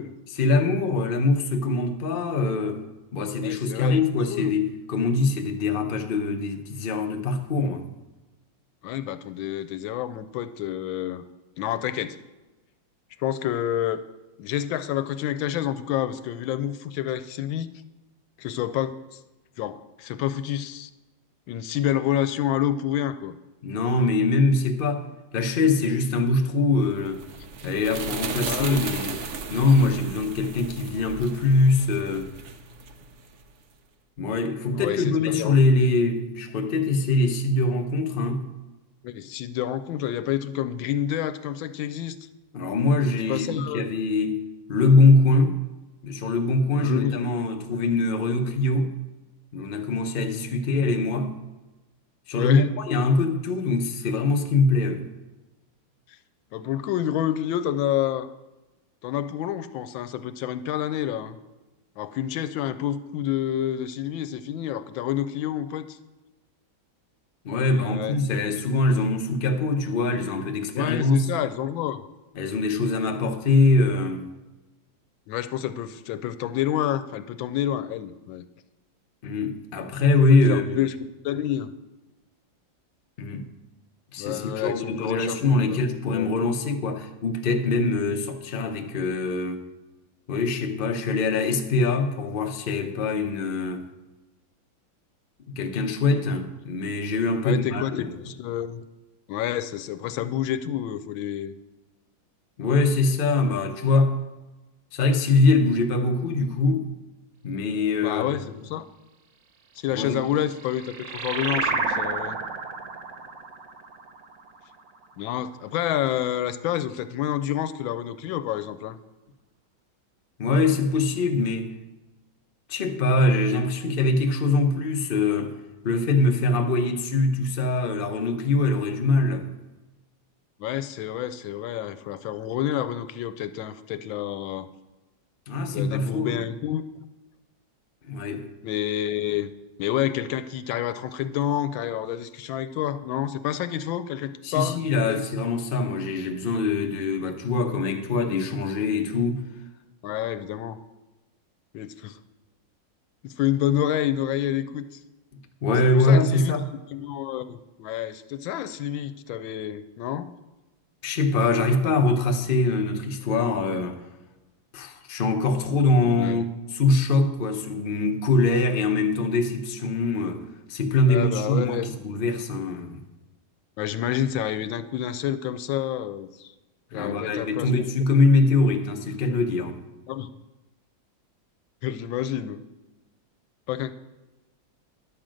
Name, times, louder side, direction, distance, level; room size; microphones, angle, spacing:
voice 1, 0.3-2.8 3.1-7.9 23.6-25.0 25.3-27.2 27.6-29.2 29.5-32.3 34.2-38.4 42.5-45.6 46.0-48.9 49.5-51.3 52.3-55.1 67.4-71.3 72.3-74.3 79.2-80.8 83.2-83.5 84.1-89.6 90.3-93.9 95.5-98.2 102.6-104.2 104.9-106.9 107.4-108.4 109.9-110.2 120.4-121.7 122.7-125.6 125.8-129.5 135.5-136.4 138.1-138.5 144.4-149.4 155.6-156.7 161.0-164.0 164.7-173.0 176.9-179.8, left 3 dB, 55° left, 0.6 m, -23 dB
voice 2, 3.4-4.6 8.8-11.2 11.6-12.2 13.2-14.0 14.4-17.7 18.4-19.0 19.6-20.9 21.5-23.3 28.4-28.9 34.7-35.6 39.0-42.2 43.3-43.8 46.8-47.2 52.3-52.7 56.5-58.3 59.0-61.4 62.0-66.0 67.7-68.2 70.7-72.0 75.3-78.4 80.5-81.7 84.2-86.4 97.4-98.8 99.3-101.6 108.0-108.9 109.8-110.9 111.2-112.4 115.2-119.0 130.6-134.7 135.7-136.8 138.6-139.5 139.8-145.2 150.0-150.8 151.7-152.2 153.2-154.8 155.9-156.5 156.9-160.3 166.0-166.5 171.1-171.9 173.8-176.5 176.9-177.9 180.1-180.3 181.8-182.6 183.7-183.9, left 11 dB, 90° left, 1.4 m, -28 dB
sound 1, 26.9-33.5, right 5 dB, 75° right, 0.6 m, -36 dB
sound 2, 110.2-115.3, right 4 dB, 55° right, 1.3 m, -31 dB
11.0 x 5.1 x 7.5 m
omnidirectional pair, 2.1 m